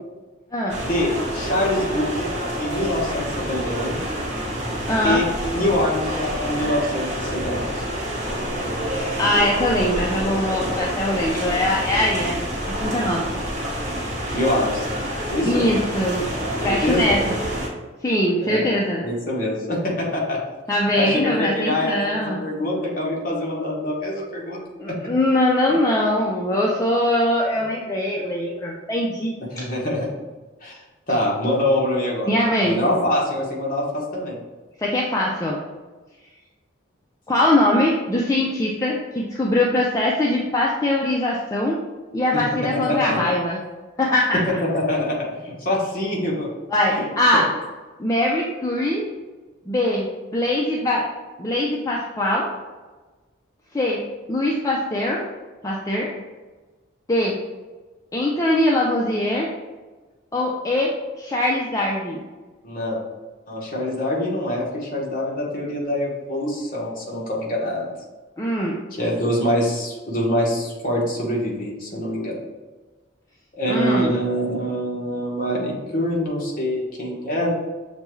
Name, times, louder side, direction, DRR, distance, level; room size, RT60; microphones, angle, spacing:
sound 1, 0.7-17.7, equal, 35° right, 1.0 m, -28 dB
voice 1, 0.8-2.3 2.6-4.0 5.0-5.3 5.5-7.7 14.3-15.0 15.3-15.7 16.6-17.2 18.4-18.6 19.0-20.4 20.9-25.1 29.5-30.1 30.6-30.7 31.1-34.4 42.6-43.2 44.3-46.5 46.9-47.0 47.3-47.4 62.6-63.0 63.5-67.9 69.0-72.4 73.6-77.5, left 1 dB, 45° left, -4 dB, 1.1 m, -24 dB
voice 2, 4.9-5.2 9.2-12.4 12.7-13.4 15.4-16.3 16.6-17.4 18.0-19.0 20.7-22.4 24.8-29.3 32.3-32.8 34.8-35.6 37.3-41.8 42.1-43.6 44.0-44.4 46.7-47.5 48.0-49.0 49.7-51.0 51.4-52.5 53.7-54.0 54.3-55.2 55.6-56.1 57.1-57.3 58.1-59.5 60.3-60.9 61.2-62.2 68.4-68.8 73.7-74.1, left 1 dB, 15° left, -4 dB, 0.4 m, -22 dB
6.5 x 2.3 x 3.0 m, 1.3 s
head